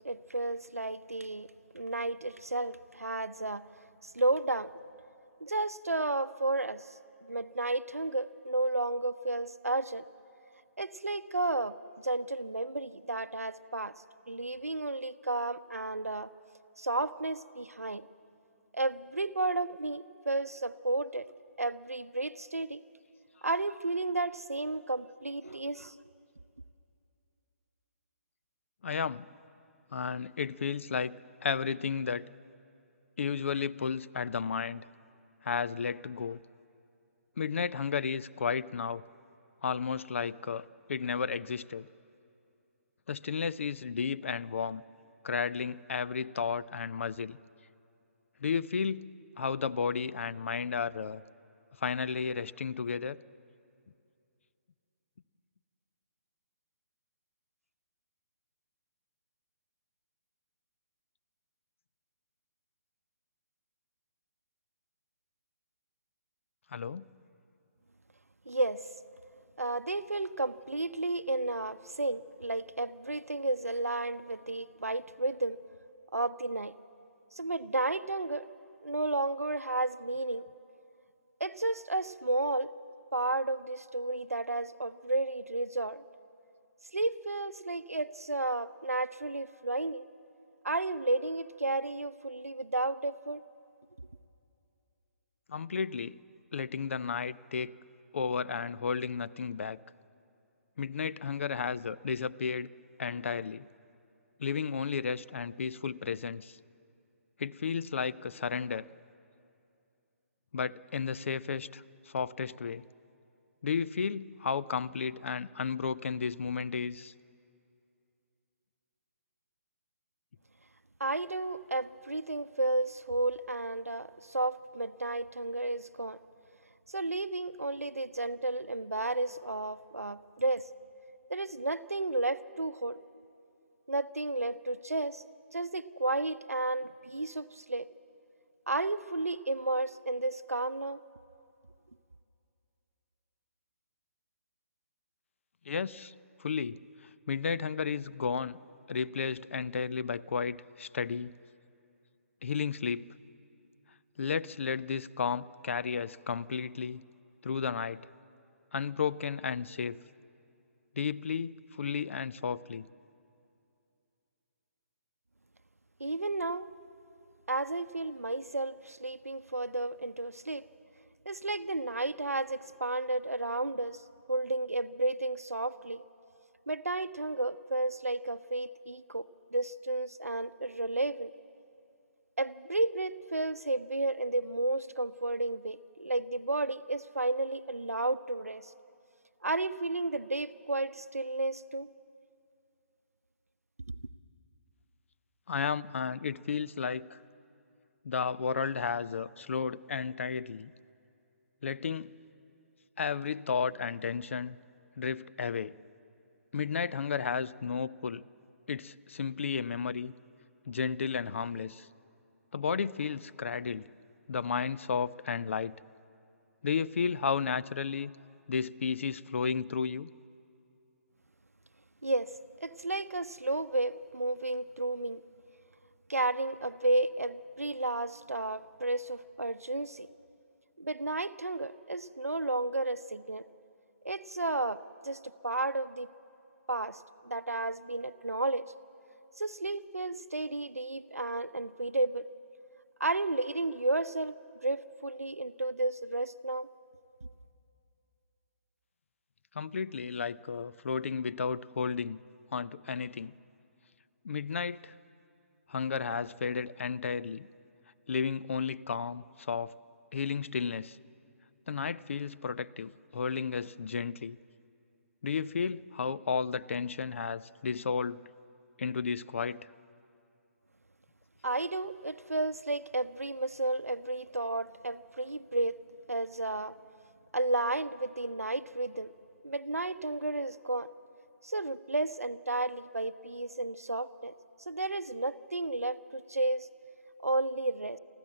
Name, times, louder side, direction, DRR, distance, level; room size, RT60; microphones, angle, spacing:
voice 1, 0.0-3.7 4.1-4.7 5.4-6.9 7.2-10.0 10.8-11.8 12.0-13.9 14.3-16.3 16.8-18.1 18.7-21.3 21.6-22.8 23.4-26.0 68.5-68.9 69.6-75.6 76.1-76.7 77.4-78.5 78.8-80.4 81.4-82.7 83.1-86.0 86.9-90.1 90.6-93.4 121.0-126.2 126.9-130.6 131.3-133.0 133.9-135.2 135.5-137.9 138.7-141.0 166.0-166.7 167.5-170.6 171.3-174.0 174.3-176.0 176.7-181.3 182.4-188.7 189.4-191.9 193.9-194.0 222.0-222.3 222.6-225.2 226.1-230.1 230.8-233.4 234.0-236.1 236.7-238.6 239.4-242.3 243.0-244.3 244.6-246.7 271.4-275.8 276.1-276.8 277.3-279.1 279.4-280.9 281.4-284.3 284.7-286.7 287.2-288.0, right 2 dB, 90° right, 14 dB, 0.6 m, -32 dB
voice 2, 28.8-29.2 29.9-32.2 33.2-34.8 35.4-36.4 37.4-39.0 39.6-41.9 43.1-44.8 45.2-47.4 48.4-49.1 49.4-51.2 51.8-53.2 66.7-67.1 95.5-96.2 96.5-97.7 98.1-99.8 100.8-102.7 103.0-103.7 104.4-106.6 107.4-108.9 110.5-112.9 113.6-117.1 145.7-146.1 146.4-146.8 147.3-148.6 148.9-151.3 152.4-153.1 154.2-157.0 157.4-158.1 158.7-160.0 160.9-162.9 195.5-197.2 198.0-200.7 201.6-202.1 203.0-204.6 205.0-205.8 206.5-208.2 208.7-210.1 210.7-211.9 212.5-213.9 214.3-215.8 216.6-218.1 218.5-220.1 249.5-252.2 252.5-253.3 254.2-254.9 255.7-257.5 258.1-259.8 260.1-261.0 261.7-264.4 265.2-268.2 268.8-269.6, left 6 dB, 60° left, 16 dB, 0.5 m, -33 dB
24.5 x 15.0 x 7.5 m, 2.6 s
figure-of-eight pair, 135°, 8 cm